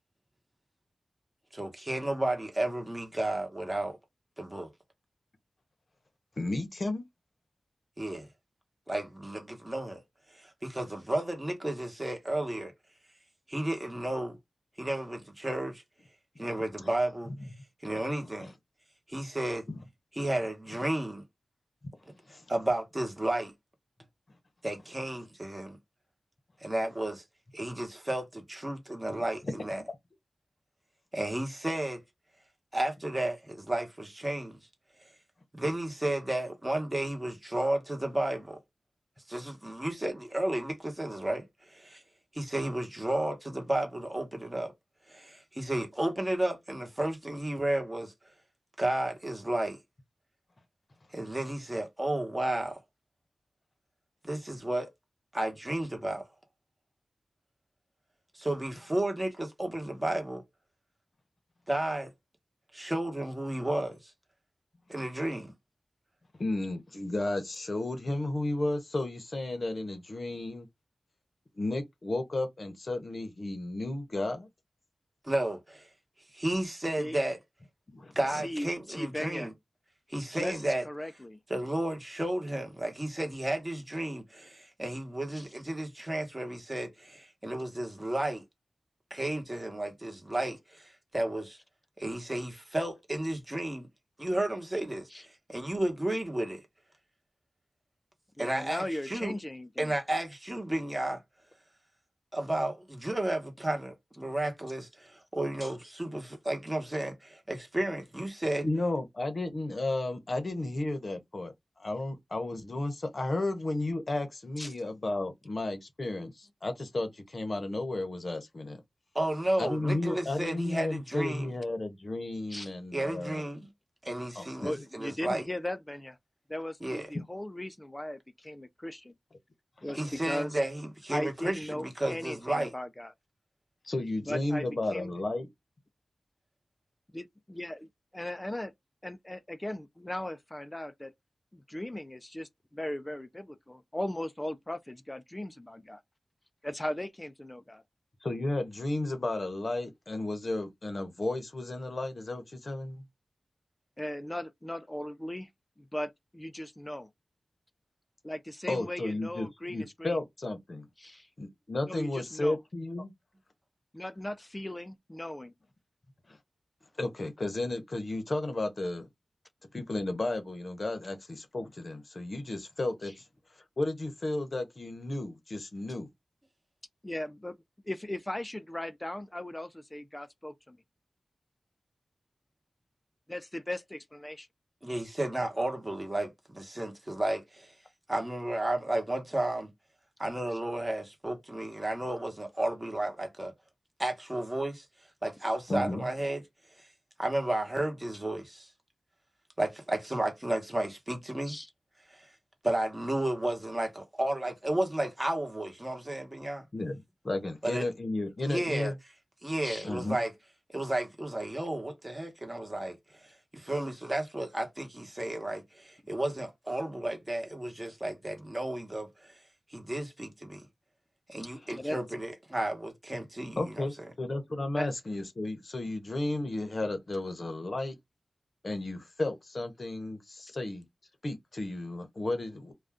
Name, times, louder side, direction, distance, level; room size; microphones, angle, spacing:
voice 1, 1.5-4.0 4.4-4.7 8.0-8.3 8.9-10.0 10.3-12.7 13.5-14.4 14.8-15.8 16.4-17.3 17.8-18.5 19.1-19.7 20.2-21.2 22.5-23.5 24.6-25.8 26.6-27.2 27.5-29.8 31.1-32.0 32.7-34.5 35.5-38.6 39.3-42.0 42.3-44.7 45.1-48.1 48.8-49.8 51.1-52.8 54.2-54.9 55.3-56.2 58.3-60.4 61.7-62.1 62.7-64.1 64.9-65.5 75.2-75.9 76.3-77.4 78.1-79.5 80.1-80.8 81.5-88.4 89.1-91.6 92.0-93.9 94.2-95.1 95.5-96.6 98.4-99.3 99.8-101.2 102.3-108.7 119.1-121.5 122.9-123.7 124.0-125.4 126.8-127.1 129.9-132.7 184.8-187.7 188.1-189.7 190.2-193.5 194.0-194.8 195.2-196.4 197.2-198.7 199.6-201.5 202.1-202.3 202.6-206.6 207.6-207.9 208.4-208.9 209.4-210.3 210.7-219.3 219.7-220.6 221.3-223.9, right 1 dB, 20° right, 1.0 m, -32 dB
voice 2, 6.4-7.0 16.4-16.5 18.4-18.5 19.7-19.8 22.3-22.4 29.5-29.6 66.4-70.7 71.6-74.5 77.9-78.4 108.6-111.5 111.8-118.8 119.6-123.4 124.4-124.7 129.8-130.0 133.8-135.5 148.2-153.0 158.7-160.9 161.4-163.1 167.0-169.1 169.7-173.1 173.8-176.1 195.7-196.1 206.7-209.0 209.8-210.2 221.6-221.7 223.6-227.9 228.6-230.8 231.2-232.7, left 2 dB, 50° left, 0.8 m, -33 dB
voice 3, 78.3-79.5 80.4-81.4 85.3-85.4 95.1-95.2 98.4-99.9 105.6-105.7 114.6-114.7 122.5-122.7 124.6-126.2 126.5-129.2 129.8-130.5 131.1-133.1 134.2-135.1 137.1-138.7 139.0-141.1 141.5-146.0 146.6-147.8 154.0-155.5 155.8-157.1 158.2-160.2 161.0-161.3 161.9-162.6 163.9-165.5 177.0-177.6 177.9-180.8 183.3-184.5 201.5-201.7 209.6-209.9 221.7-222.0 224.8-224.9, left 1 dB, 20° left, 0.4 m, -38 dB
2.5 x 2.3 x 3.4 m
wide cardioid pair, 85°, 0 cm